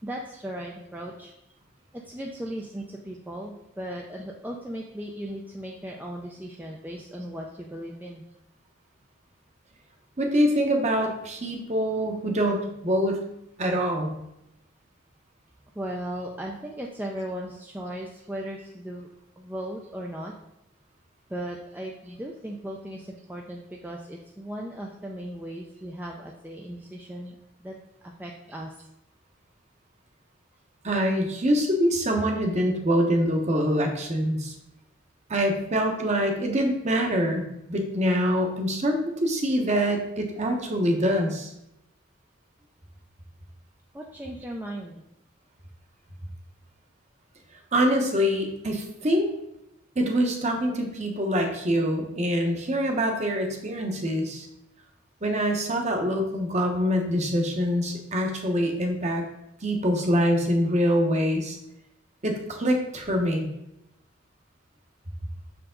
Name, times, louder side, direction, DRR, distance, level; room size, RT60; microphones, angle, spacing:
voice 1, 0.0-1.3 1.9-8.2 15.7-19.1 19.4-20.3 21.3-27.7 28.0-28.8 43.9-45.0, right 1 dB, 10° right, -1 dB, 0.4 m, -37 dB
voice 2, 10.2-13.2 13.6-14.1 30.8-34.5 35.3-41.5 47.7-49.3 49.9-54.5 55.2-59.2 59.6-61.6 62.2-63.5, equal, 35° right, 3 dB, 0.9 m, -25 dB
6.4 x 4.7 x 3.7 m, 0.84 s
head